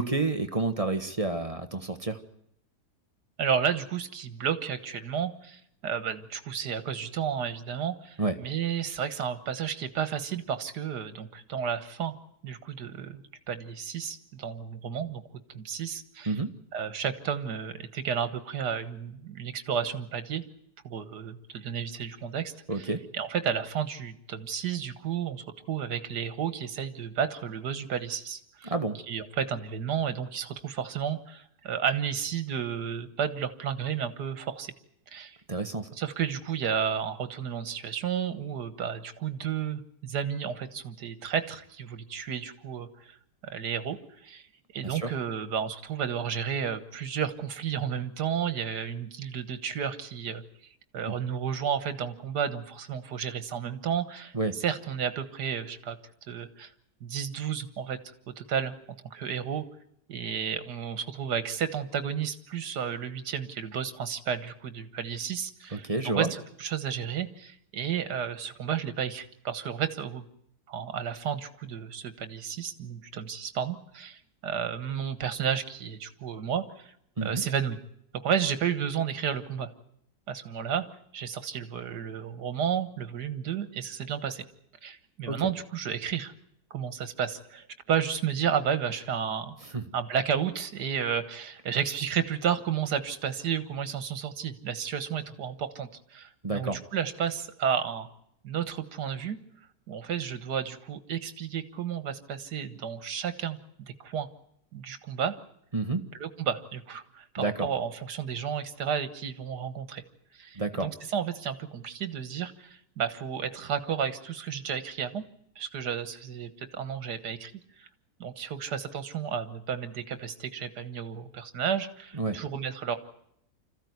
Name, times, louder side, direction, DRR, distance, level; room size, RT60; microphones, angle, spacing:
voice 1, 0.0-2.2 8.2-8.4 16.3-16.5 22.7-23.0 28.6-29.0 35.5-35.9 44.8-45.1 54.3-54.5 65.7-66.3 77.2-77.4 85.3-85.4 89.7-89.8 96.4-96.8 105.7-106.0 107.4-107.7 110.5-110.9 122.2-122.4, right 3 dB, 25° right, 7 dB, 1.2 m, -29 dB
voice 2, 3.4-12.1 12.4-15.2 15.5-16.3 16.7-20.4 20.8-28.7 29.1-34.7 35.1-35.4 35.9-43.2 43.4-44.0 44.2-44.5 44.7-50.4 50.9-56.0 56.3-56.7 57.0-58.0 58.4-58.8 59.1-59.6 60.1-70.3 70.7-76.9 77.2-77.8 78.2-79.7 80.3-80.9 81.1-84.5 84.8-86.3 86.7-89.6 89.9-98.1 98.4-99.4 99.9-103.6 104.0-104.3 104.7-105.4 106.1-110.0 110.3-115.2 115.6-117.5 117.8-117.9 118.2-123.0, right 8 dB, 80° right, 11 dB, 1.9 m, -32 dB
26.0 x 15.0 x 9.5 m, 0.74 s
omnidirectional pair, 1.8 m